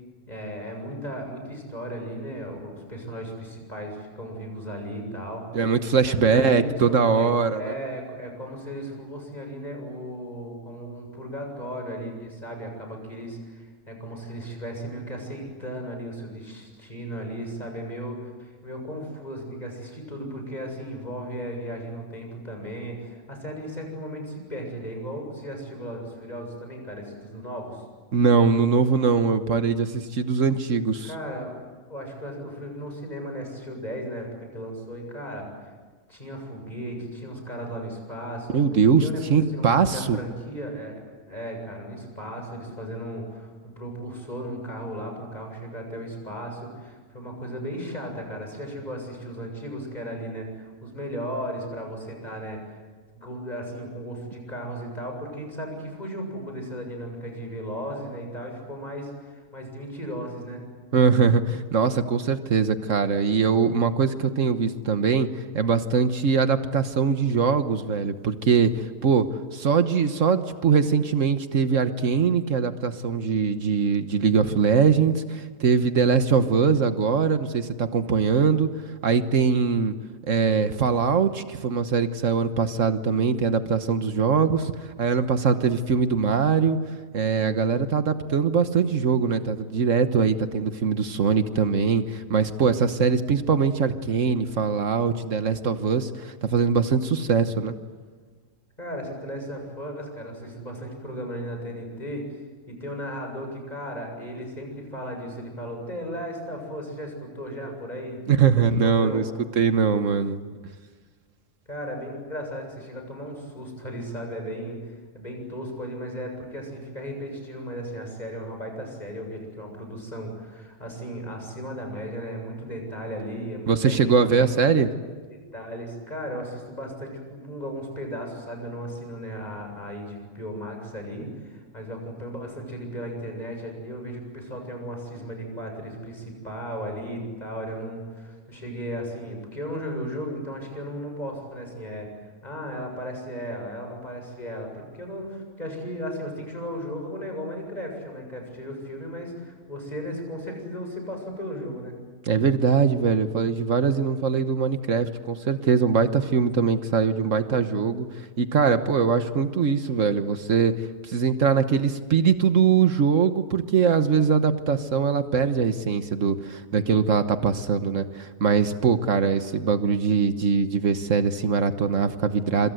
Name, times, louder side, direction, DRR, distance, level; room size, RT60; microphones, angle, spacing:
voice 1, 0.3-5.4 6.0-27.8 31.0-31.6 31.9-35.7 36.1-38.6 38.9-52.6 53.1-60.6 98.8-102.2 102.7-108.2 108.7-109.3 111.7-124.6 125.3-142.1 142.4-152.0, equal, 30° left, 2 dB, 7.6 m, -35 dB
voice 2, 5.5-7.7 28.1-31.1 38.5-40.2 60.9-78.7 79.0-79.9 80.3-84.7 85.0-86.8 87.1-97.7 108.3-109.2 109.6-110.4 123.7-124.9 152.3-158.1 158.4-172.7, right 5 dB, 75° right, 9 dB, 1.5 m, -22 dB
26.5 x 26.5 x 7.9 m, 1.5 s
omnidirectional pair, 1.4 m